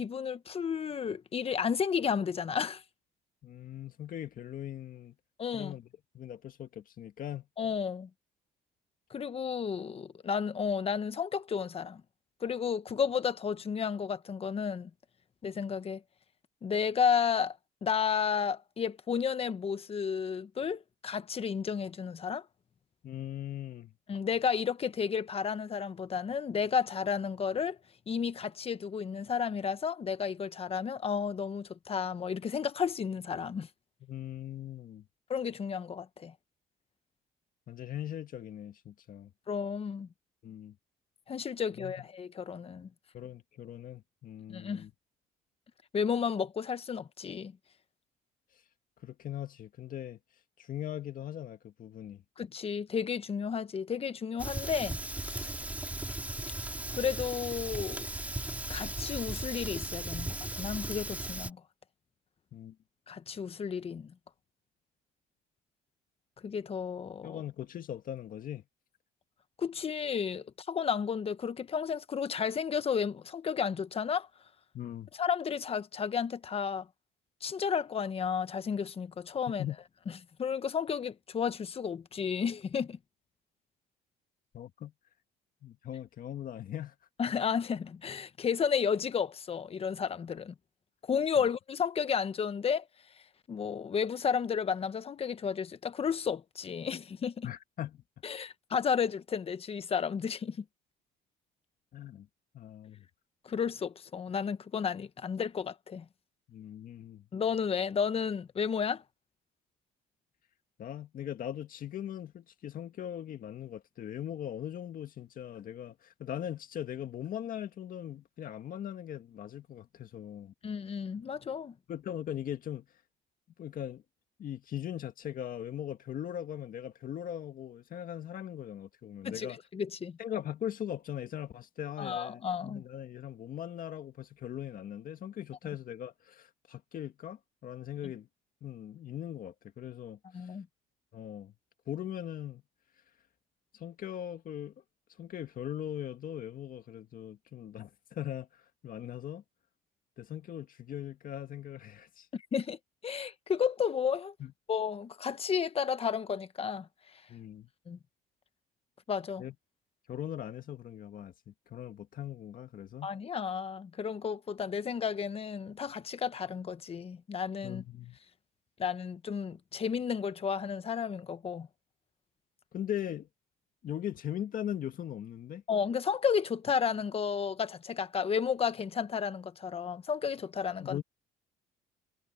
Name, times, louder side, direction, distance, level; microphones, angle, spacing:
voice 1, 0.0-2.8 5.4-5.7 7.6-8.1 9.1-12.0 12.4-14.9 15.4-16.0 16.6-22.4 24.1-27.8 28.1-33.7 35.3-36.3 39.5-40.1 41.3-42.9 44.5-44.9 45.9-47.5 52.4-55.6 57.0-58.1 58.7-61.6 63.1-64.1 66.4-67.4 69.6-74.3 75.1-76.9 77.4-79.6 80.4-83.0 87.2-90.5 91.1-92.9 93.5-97.5 98.2-100.6 103.4-106.0 107.3-109.0 120.6-121.7 129.2-130.2 132.0-132.8 138.0-138.1 140.3-140.7 152.3-152.8 153.0-154.3 154.7-156.9 157.9-158.0 159.1-159.4 163.0-167.8 168.8-171.7 175.7-181.0, left 7 dB, 35° left, 1.2 m, -32 dB
voice 2, 3.4-5.1 5.5-5.9 6.1-7.5 23.0-23.9 34.0-35.0 37.7-39.3 40.4-40.7 41.8-41.9 43.1-44.9 49.0-50.2 50.6-52.2 62.5-62.8 67.2-68.6 74.7-75.1 79.6-79.8 84.5-84.9 85.6-86.9 97.4-98.0 101.9-102.3 102.5-103.0 106.5-107.2 110.8-120.5 121.9-122.9 123.6-124.0 124.4-129.6 130.2-138.3 138.6-140.5 141.1-141.5 141.9-142.6 143.7-144.7 145.2-149.4 150.2-152.3 154.4-154.5 157.3-157.7 159.4-159.5 160.1-163.1 167.6-168.2 172.7-173.3 173.8-175.6 180.8-181.0, left 10 dB, 55° left, 2.0 m, -40 dB
Fire, 54.4-61.5, right 1 dB, 10° right, 3.2 m, -37 dB
cardioid pair, 110°, 17 cm